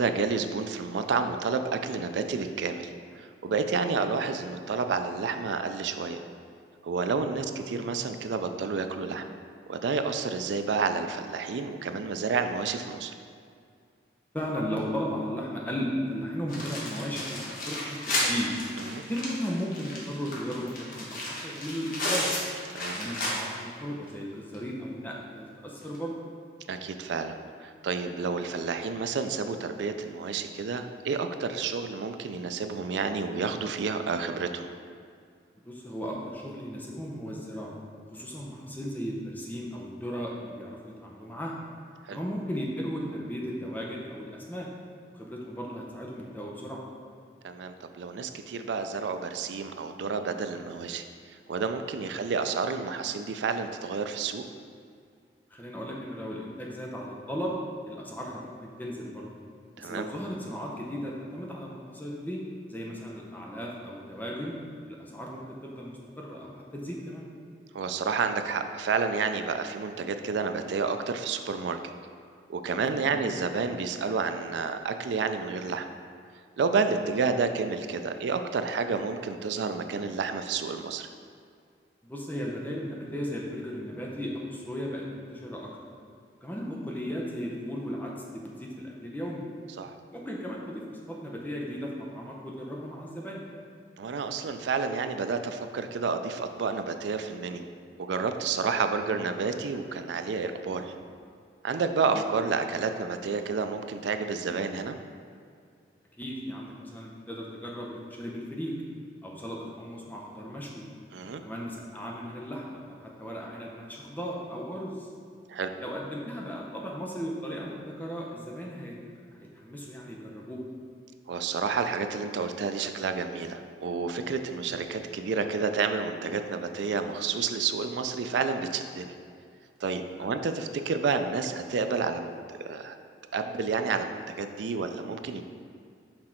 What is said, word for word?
جالي زبون في المطعم وطلب أكل نباتي بالكامل، وبقيت يعني ألاحظ إن الطلب على اللحمة أقل شوية. هو لو الناس كتير مثلا كده بطلوا ياكلوا لحمة، وده يأثر إزاي بقى على الفلاحين وكمان مزارع المواشي في مصر؟ فعلًا لو الطلب على اللحمة قَل، فلاحين ومزارع المواشي هيتأثّروا بشكل كبير، كتير منهم ممكن يضطروا يغيّروا طريقتهم أو حتى يقللوا الإنتاج، كمان الزراعة المرتبطة زي الجزارين أو النقل هتتأثّر برضه. أكيد فعلا. طيب لو الفلاحين مثلا سابوا تربية المواشي كده، إيه أكتر شغل ممكن يناسبهم يعني وياخدوا فيها آه، خبرتهم؟ بُص، هو أكتر شغل يناسبهم هو الزراعة، خصوصًا محاصيل زي البرسيم أو الذرة اللي بيعرفوا يتعاملوا معاها، حلو. كمان ممكن يتجهوا لتربية الدواجن أو الأسماك، وخبرتهم برضه هتساعدهم يبدأوا بسرعة. تمام. طب لو ناس كتير بقى زرعوا برسيم أو ذرة بدل المواشي، وده ممكن يخلي أسعار المحاصيل دي فعلا تتغير في السوق؟ خلّيني أقول لك إن لو الإنتاج زاد عن الطلب، الأسعار هتحتاج تنزل برضه، بس لو تمام. ظهرت صناعات جديدة بتعتمد على المحاصيل دي، زي مثلًا الأعلاف أو الدواجن، الأسعار ممكن تفضل مستقرة أو حتى تزيد كمان. هو الصراحة عندك حق فعلا، يعني بقى في منتجات كده نباتية أكتر في السوبر ماركت، وكمان يعني الزبائن بيسألوا عن أكل يعني من غير لحم. لو بقى الاتجاه ده كمل كده، إيه أكتر حاجة ممكن تظهر مكان اللحمة في السوق المصري؟ بُص، هي البدايل النباتية زي البرجر النباتي أو الصويا بقت منتشرة أكتر، وكمان البقوليات زي الفول والعدس دي بتزيد في الأكل اليومي. صح. ممكن كمان تضيف وصفات نباتية جديدة في مطعمك وتجربها مع الزباين. وأنا أصلا فعلا يعني بدأت أفكر كده أضيف أطباق نباتية في المنيو، وجربت الصراحة برجر نباتي وكان عليه إقبال. عندك بقى أفكار لأكلات نباتية كده ممكن تعجب الزباين هنا؟ أكيد في عندك مثلًا أنت تقدر تجرب الكشري بالفريك أو سلطة حمص مع خضار مشوي، مهم. وكمان مسقعة من غير لحمة أو حتى ورق عنب محشي خضار أو أرز. حلو. لو قدمتها بقى بطابع مصري وبطريقة مبتكرة الزباين هيت هيتحمسوا يعني يجربوها. هو الصراحة الحاجات اللي أنت قُلتها دي شكلها جميلة، وفكرة إنه شركات كبيرة كده تعمل منتجات نباتية مخصوص للسوق المصري فعلًا بتشدني. طيب هو أنت تفتكر بقى الناس هتقبل على منت هتقبّل يعني على المنتجات دي والّا ممكن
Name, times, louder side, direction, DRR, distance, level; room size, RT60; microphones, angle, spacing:
voice 1, 0.0-6.2 6.8-9.3 9.7-13.1 18.9-19.0 22.7-23.0 26.7-34.7 42.0-42.2 47.4-51.0 51.3-54.4 59.8-60.0 67.7-71.8 72.5-75.9 76.6-81.1 89.8-89.9 94.0-97.7 98.0-100.9 101.6-105.0 111.1-111.4 115.5-115.7 121.3-129.1 129.8-132.4 132.6-132.9 133.3-135.4, right 5 dB, 85° right, 8 dB, 0.4 m, -30 dB
voice 2, 14.3-18.5 19.1-22.3 22.9-26.1 35.6-37.8 38.1-41.6 42.1-44.7 45.1-46.8 52.1-52.3 55.5-57.6 57.9-59.3 59.8-62.4 62.7-64.5 64.9-67.2 72.9-73.2 82.0-85.7 86.4-89.5 90.1-93.4 98.9-99.3 102.0-102.2 106.2-108.7 109.2-110.9 111.4-115.1 115.8-119.0 119.3-120.6 124.4-124.6 130.2-130.3, equal, 10° left, -2 dB, 0.6 m, -36 dB
sound 1, 16.5-23.7 24.1-24.2 24.5-24.6 25.8-26.0, left 1 dB, 50° left, 1.1 m, -33 dB
6.1 x 3.7 x 4.4 m, 2.2 s
head